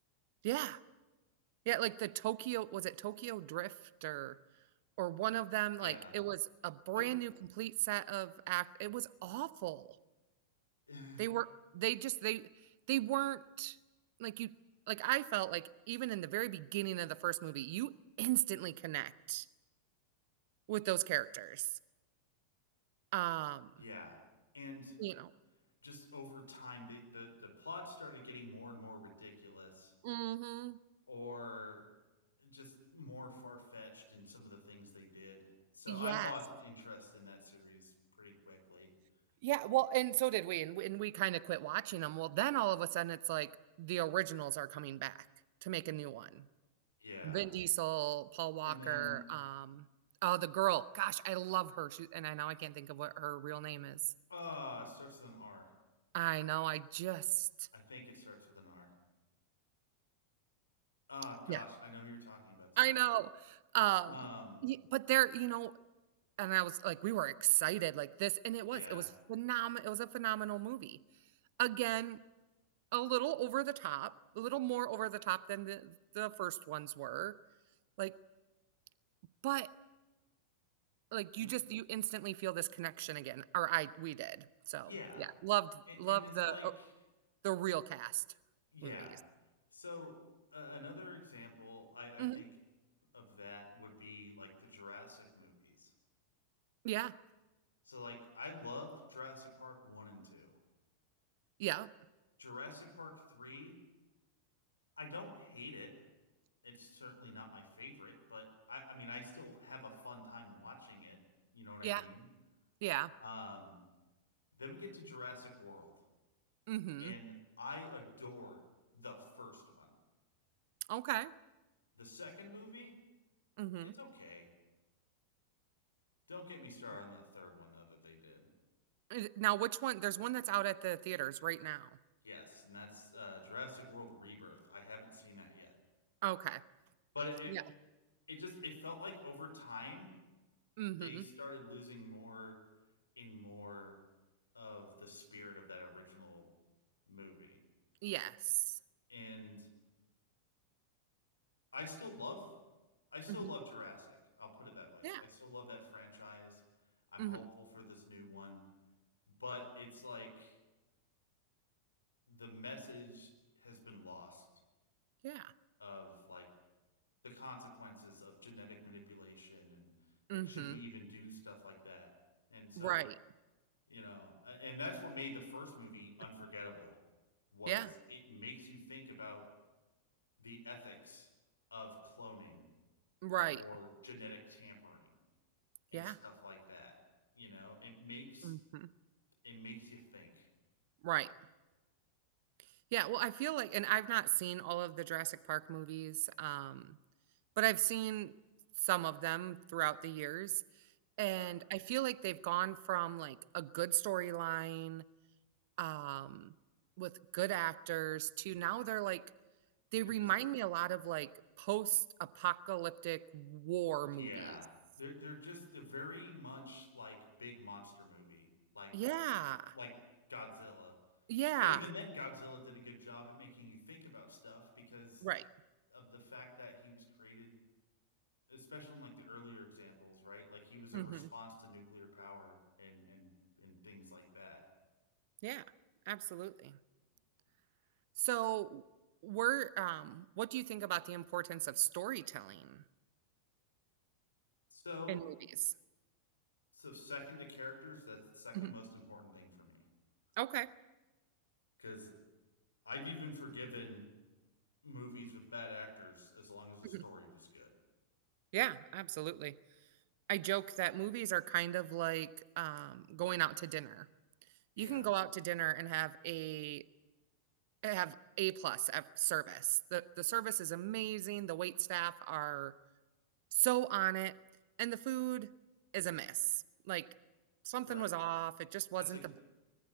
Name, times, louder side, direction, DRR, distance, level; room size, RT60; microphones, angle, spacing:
voice 1, 0.4-0.8 1.7-3.7 4.0-4.4 5.0-9.9 11.2-12.5 12.9-13.8 14.2-14.5 14.9-19.5 20.7-21.7 23.1-23.7 25.0-25.3 30.0-30.8 35.9-36.3 39.4-43.5 43.8-45.2 45.6-46.5 47.2-49.9 50.2-54.0 56.1-57.7 61.5-61.6 62.8-64.2 64.6-65.7 66.4-71.0 71.6-72.2 72.9-77.4 78.0-78.2 79.4-79.7 81.1-84.9 85.2-86.7 87.4-88.2 88.8-88.9 92.2-92.4 96.8-97.2 101.6-101.9 111.8-112.1 112.8-113.1 116.7-117.1 120.9-121.3 123.6-123.9 129.1-131.9 136.2-136.6 137.5-137.6 140.8-141.2 148.0-148.8 153.3-153.5 155.0-155.2 157.2-157.5 165.2-165.5 170.3-170.8 172.8-173.1 177.7-177.9 183.2-183.6 185.9-186.2 188.4-188.9 191.0-191.3 192.9-197.0 197.6-198.3 198.8-200.6 201.2-205.0 205.8-206.5 207.0-209.2 209.9-211.3 211.6-214.5 218.9-219.7 221.3-221.9 225.2-225.4 230.9-231.3 235.4-235.6 236.1-236.8 238.2-238.8 239.2-242.8 245.1-245.3 245.6-245.7 248.5-248.7 250.4-250.7 256.8-257.0 258.5-259.6 260.3-264.1 264.8-266.8 267.8-272.8 273.5-274.3 274.8-275.5 275.9-277.1 277.6-279.4, right 18 dB, 50° right, 19 dB, 0.8 m, -36 dB
voice 2, 5.8-6.1 6.9-7.1 10.9-11.3 23.8-24.2 24.5-25.0 25.8-29.9 31.1-31.8 32.4-38.9 47.0-47.5 48.6-49.2 54.3-55.7 57.7-58.9 61.1-62.7 64.0-64.6 68.7-69.1 81.4-81.5 84.8-85.3 85.9-86.9 88.7-89.2 89.7-90.1 90.5-92.5 93.1-95.9 97.8-100.5 102.4-103.8 105.0-105.9 106.6-111.2 111.5-112.2 113.2-113.7 114.6-115.9 117.0-118.6 118.9-119.9 121.9-122.9 123.8-124.5 126.3-128.5 132.2-135.8 137.1-137.5 138.3-140.1 140.9-142.6 143.2-144.0 144.5-146.4 147.1-147.6 149.1-149.7 151.7-152.5 153.1-156.6 157.1-158.6 159.4-160.6 162.3-163.3 163.6-164.5 165.8-166.5 167.2-169.9 170.3-172.1 172.5-173.0 173.9-177.0 177.5-179.4 180.4-181.3 181.7-182.7 183.6-185.1 185.9-186.9 187.3-188.6 189.4-190.5 201.4-201.5 210.0-210.3 214.2-218.5 218.7-218.9 219.7-219.9 220.3-220.9 221.6-225.2 225.9-227.5 228.5-233.3 233.6-234.6 244.7-245.2 246.7-249.8 251.8-252.1 252.8-254.0 254.8-257.7 264.8-265.1 277.8-278.1 279.0-279.2, left 3 dB, 75° left, 7 dB, 5.0 m, -48 dB
24.0 x 23.5 x 8.3 m, 1.1 s
figure-of-eight pair, 90°, 0 cm